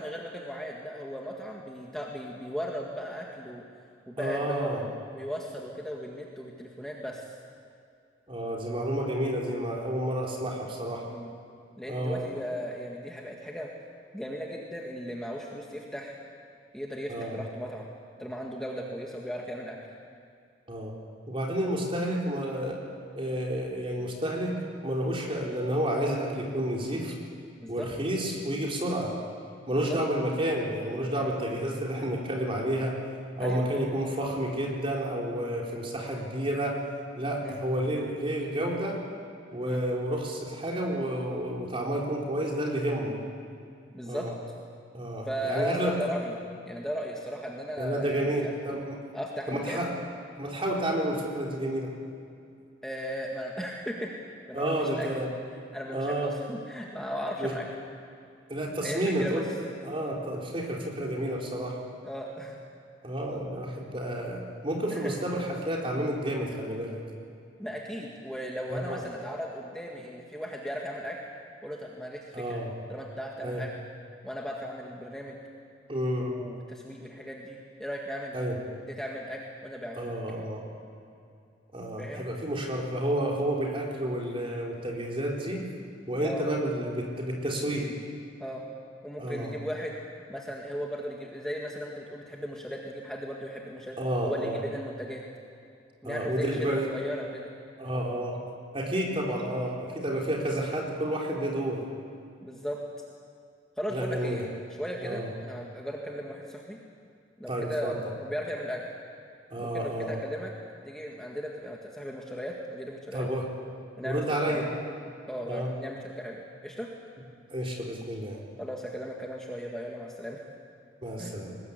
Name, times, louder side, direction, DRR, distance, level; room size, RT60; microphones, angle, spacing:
voice 1, 0.0-3.6 4.1-7.2 11.1-11.3 11.8-13.7 14.1-16.2 16.7-17.9 18.2-19.8 27.6-27.9 28.9-29.0 29.7-30.0 31.2-31.4 33.4-33.7 37.4-37.6 39.6-39.8 43.9-44.3 45.3-46.4 46.6-48.5 49.1-49.9 52.8-54.1 54.5-55.1 55.7-57.7 58.8-59.4 62.0-62.6 64.9-65.2 67.6-71.2 71.6-72.6 72.9-73.7 74.2-75.4 76.2-78.3 79.0-80.1 82.0-82.3 86.2-86.4 88.4-88.6 89.0-89.9 90.3-94.0 94.2-95.2 96.0-97.5 99.9-100.1 102.4-102.8 103.8-104.5 104.8-106.8 107.4-108.8 109.6-110.5 110.8-113.3 114.0-114.7 115.3-116.9 118.6-120.4 121.2-121.3, equal, 5° left, -2 dB, 1.8 m, -36 dB
voice 2, 4.2-4.8 8.3-11.1 11.9-12.2 17.1-17.4 20.7-21.0 21.3-22.8 23.2-24.6 24.8-27.1 27.7-29.1 29.7-33.0 33.4-36.8 37.1-39.0 39.5-43.2 44.0-44.3 44.9-46.0 47.8-49.0 49.5-49.9 50.4-51.9 54.5-55.3 55.9-56.3 57.4-57.5 58.5-61.8 63.0-67.0 68.7-69.0 72.3-72.7 73.4-73.7 75.9-76.3 78.3-78.6 80.0-80.6 81.7-85.6 86.1-87.9 89.2-89.5 94.0-94.6 96.0-96.9 97.8-98.4 98.7-101.8 103.9-104.4 105.0-105.3 107.5-108.0 109.5-110.2 113.1-113.5 114.0-114.7 115.5-115.7 117.5-118.4 121.0-121.5, right 1 dB, 30° right, -2 dB, 4.1 m, -30 dB
22.5 x 20.0 x 8.4 m, 2.4 s
head